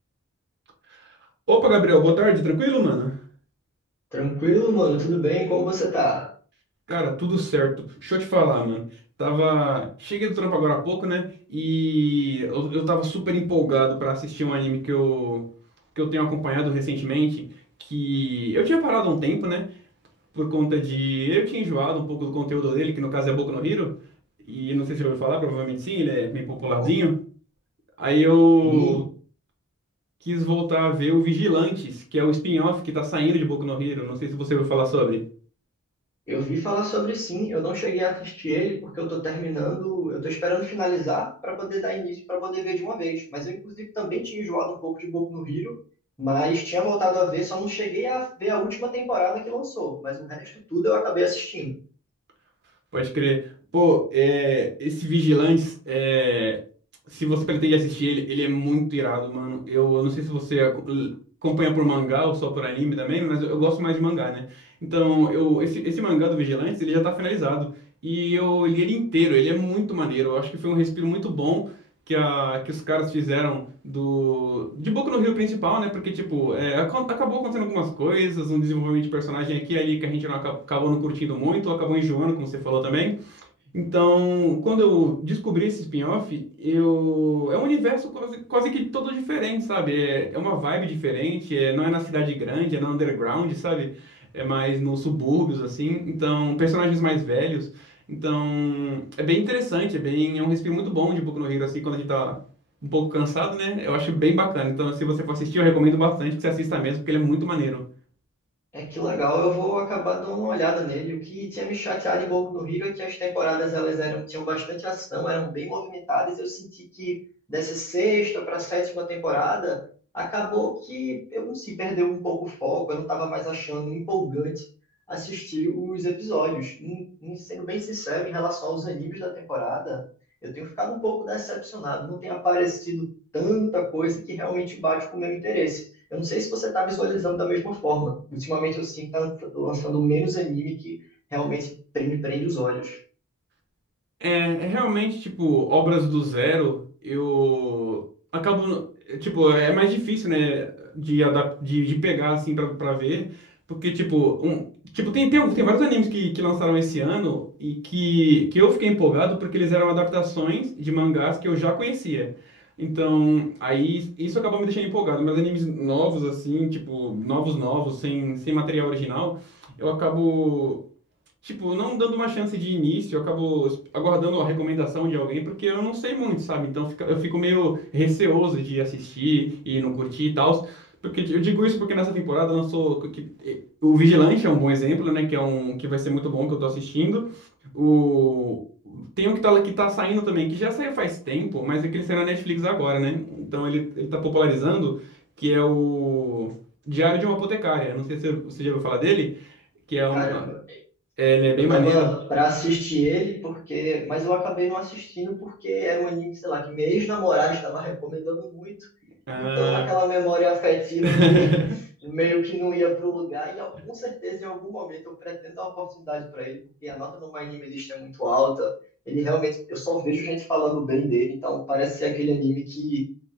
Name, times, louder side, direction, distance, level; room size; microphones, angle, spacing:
voice 1, 1.5-3.1 6.9-7.7 8.0-8.8 9.2-15.4 16.0-17.4 17.9-19.7 20.4-23.9 24.5-27.2 28.0-29.0 30.3-35.2 52.9-53.4 53.7-56.6 57.1-61.1 61.4-64.4 64.9-67.7 68.0-71.7 72.1-83.1 83.7-93.9 94.3-97.7 98.1-102.4 102.9-107.8 144.2-146.8 147.0-148.0 148.3-148.8 149.1-153.3 153.7-154.6 154.9-162.3 162.8-169.4 169.8-170.8 171.4-183.6 183.8-187.3 187.7-188.6 188.9-195.0 195.4-196.5 196.9-199.3 199.9-200.4 201.2-202.1 209.3-209.9 211.0-211.6, right 1 dB, 50° right, 0.6 m, -22 dB
voice 2, 4.1-6.3 26.8-26.9 28.6-29.0 36.3-45.7 46.2-51.7 108.7-117.2 117.5-119.9 120.1-124.6 125.1-130.0 130.4-133.0 133.3-135.8 136.1-140.9 141.3-143.0 200.1-200.8 201.6-208.9 209.4-211.6 212.0-218.7 219.1-223.0, equal, 10° left, 1.0 m, -26 dB
2.5 x 2.2 x 3.3 m
head